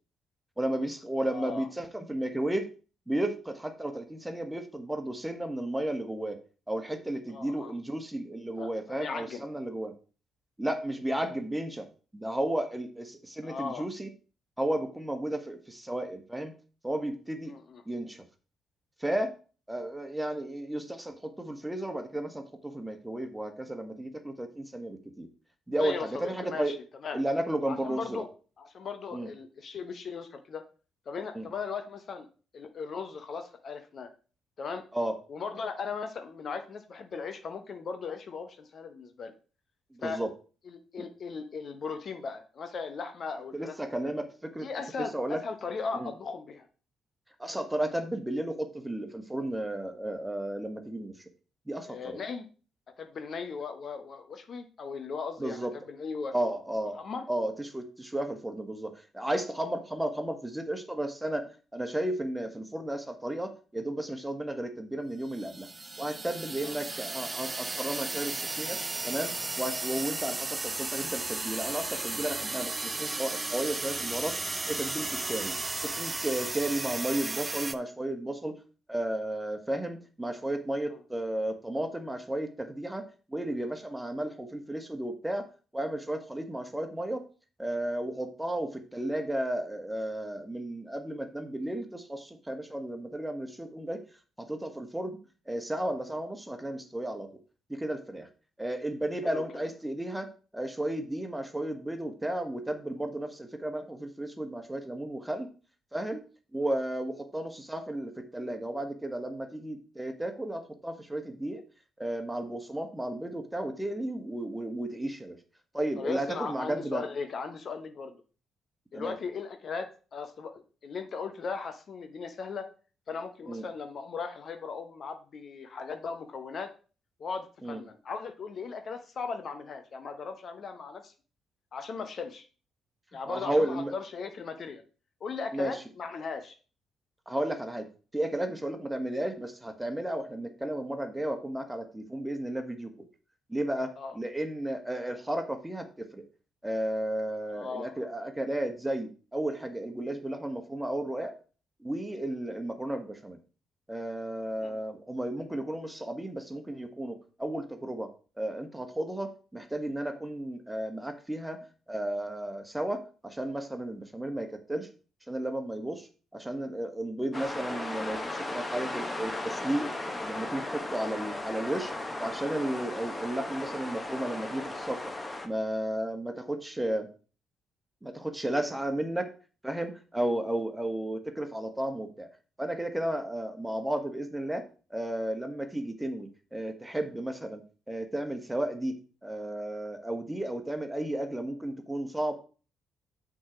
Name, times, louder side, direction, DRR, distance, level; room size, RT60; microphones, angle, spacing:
voice 1, 0.6-2.7 3.1-6.4 6.7-9.9 10.6-11.9 12.1-14.1 14.6-16.5 16.8-17.5 17.9-18.2 19.0-19.3 19.7-25.3 25.7-26.7 27.1-28.3 29.1-29.3 31.3-31.5 34.9-35.2 39.9-40.3 43.5-44.7 45.0-45.4 45.9-46.1 47.4-51.1 51.7-52.2 55.4-55.7 56.3-57.0 57.3-65.7 66.0-68.8 69.0-74.4 74.7-75.5 75.8-78.5 78.9-85.5 85.7-87.2 87.6-94.0 94.4-95.2 95.5-97.3 97.7-98.3 98.6-105.5 105.9-106.2 106.5-111.6 112.0-115.4 115.7-117.0 118.9-119.1 123.5-123.7 127.6-127.8 133.2-133.9 135.5-135.8 137.3-137.9 138.1-143.1 143.5-146.2 146.6-151.3 151.8-153.4 153.9-158.1 158.4-161.6 161.9-164.9 165.3-166.1 166.3-169.9 170.3-171.9 172.2-175.1 175.4-177.1 178.0-179.3 179.6-182.3 182.6-184.6 184.9-187.6 187.9-189.0 189.2-192.3, right 1 dB, 10° right, 6 dB, 1.5 m, -33 dB
voice 2, 1.3-1.7 7.3-7.7 8.6-9.4 13.4-13.9 17.5-17.8 25.8-26.7 27.0-27.2 27.7-28.3 28.6-30.6 31.1-32.3 32.5-34.1 34.6-34.8 35.3-39.3 40.0-40.2 40.7-43.8 44.6-45.1 45.4-46.7 51.9-52.4 53.0-56.3 57.0-57.2 66.6-66.8 80.9-81.0 99.2-99.4 116.0-118.2 118.9-122.7 123.1-126.7 127.2-131.1 131.7-132.4 133.1-134.8 135.2-136.6 144.0-144.2 147.5-148.1 154.6-154.8, left 5 dB, 50° left, 8 dB, 0.9 m, -38 dB
sound 1, 65.3-77.7, right 3 dB, 25° right, 0.6 m, -34 dB
sound 2, 167.3-175.5, left 2 dB, 25° left, 1.4 m, -36 dB
6.2 x 3.8 x 6.1 m, 0.37 s
hypercardioid pair, 45°, 0 cm